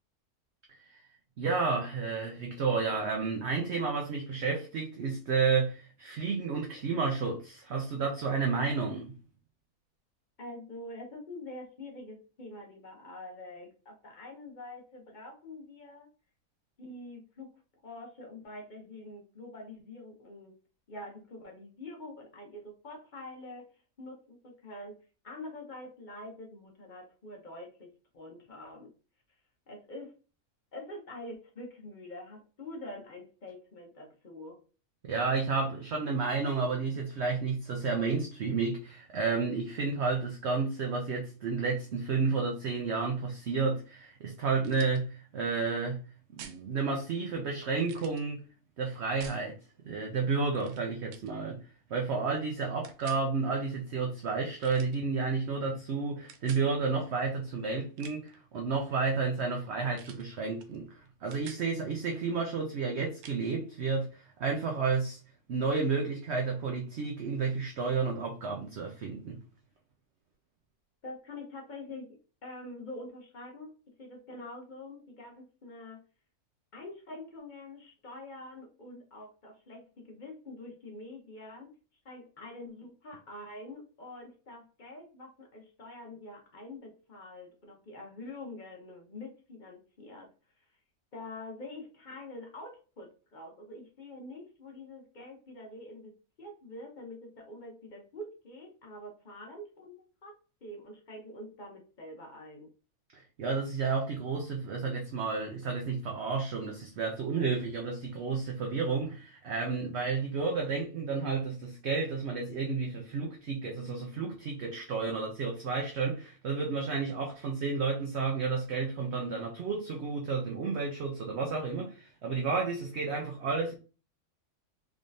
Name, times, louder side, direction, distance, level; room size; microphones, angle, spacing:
voice 1, 1.4-9.2 35.0-46.0 46.3-48.4 48.8-49.6 49.8-51.6 51.9-65.2 65.5-69.4 103.1-123.7, right 4 dB, 60° right, 0.7 m, -31 dB
voice 2, 10.4-16.1 16.8-17.5 17.8-20.6 20.9-23.7 24.0-28.9 29.7-30.1 30.7-34.6 71.0-73.7 74.0-76.0 76.7-81.7 82.0-90.3 91.1-102.7, left 2 dB, 40° left, 0.7 m, -46 dB
sound 1, 44.6-45.0 46.4-46.6 47.8-48.2 49.2-49.4 50.5-50.8 51.1-51.3 52.8-53.2 54.6-55.0 56.3-56.7 57.8-58.3 59.9-60.3 60.6-60.8 61.0-61.7 63.2-63.4, right 7 dB, 80° right, 1.1 m, -49 dB
3.6 x 3.1 x 2.6 m
omnidirectional pair, 1.6 m